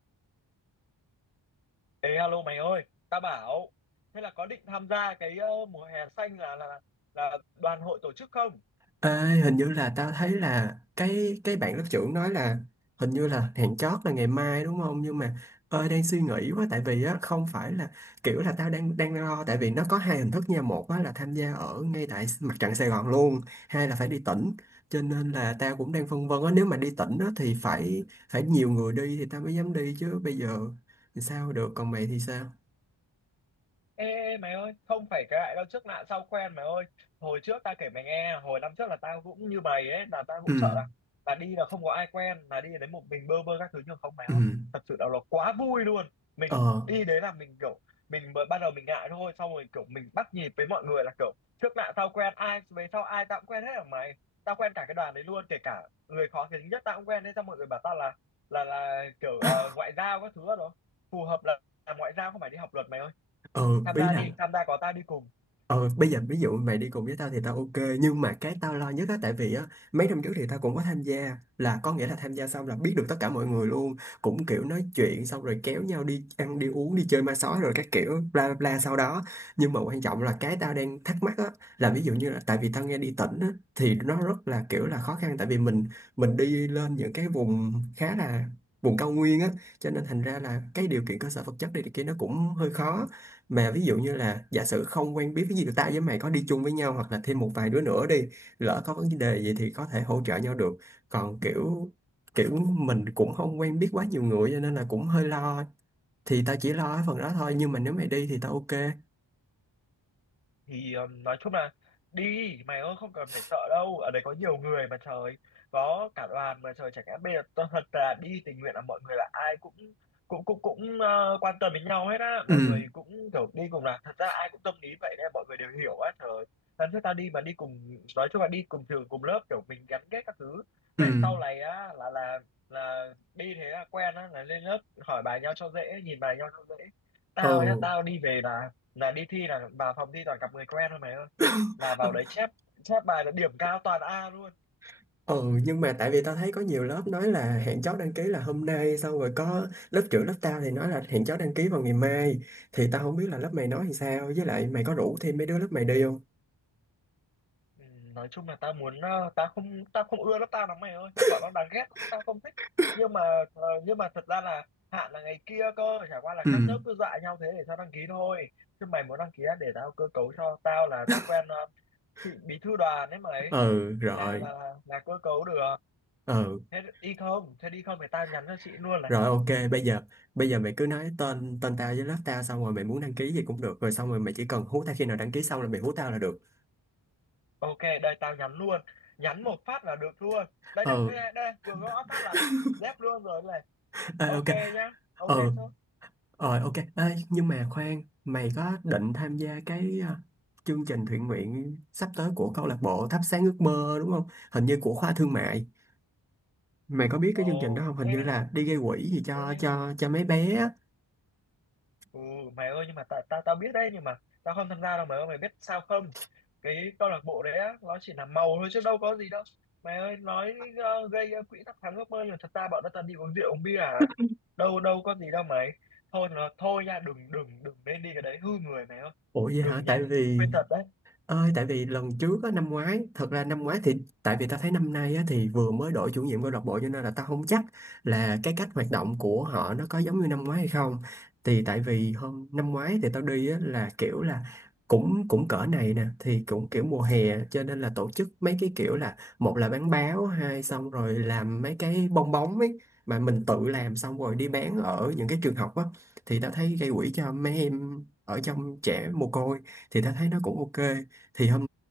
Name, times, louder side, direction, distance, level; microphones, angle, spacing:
voice 1, 2.0-2.8 3.1-3.7 4.1-6.8 7.1-8.6 34.0-36.9 37.2-40.9 41.3-44.4 44.9-46.1 46.4-46.6 46.9-47.8 48.1-51.3 51.6-54.1 54.5-58.1 58.5-60.7 61.1-61.6 61.9-63.1 63.9-65.3 110.7-111.7 112.1-115.4 115.7-119.9 120.3-126.5 126.8-130.6 131.0-132.4 132.7-136.9 137.4-141.3 141.8-142.5 142.8-144.5 157.8-162.5 163.0-164.7 164.9-168.5 168.8-171.7 172.2-173.5 174.1-175.8 176.7-179.1 187.6-188.8 189.2-190.5 190.7-192.4 192.8-193.6 194.3-194.9 195.2-195.7 207.4-208.3 209.3-209.7 212.1-214.2 214.5-216.1 216.6-219.4 219.8-224.1 224.6-225.7 226.1-229.1 229.6-230.0 230.4-230.9, left 6 dB, 90° left, 7.1 m, -32 dB
voice 2, 9.0-12.7 13.0-24.6 24.9-30.8 31.2-32.5 40.5-40.9 44.3-44.7 46.5-46.9 59.4-59.7 63.5-64.3 65.7-101.9 102.3-105.7 106.3-109.0 113.3-113.5 122.5-122.8 131.0-131.4 137.4-137.9 141.4-142.2 144.8-145.0 145.3-156.2 161.2-161.4 162.0-162.1 162.6-163.0 166.4-166.8 171.1-171.3 172.2-172.3 173.5-174.5 176.3-176.6 178.3-178.4 179.1-180.1 180.4-186.4 190.8-191.1 191.6-192.8 193.9-194.8 195.3-195.7 196.4-200.2 200.7-205.7 206.9-210.7 224.2-224.3 229.3-230.6 231.3-252.8 253.1-261.7, right 1 dB, 5° right, 1.9 m, -28 dB
cardioid pair, 55°, 46 cm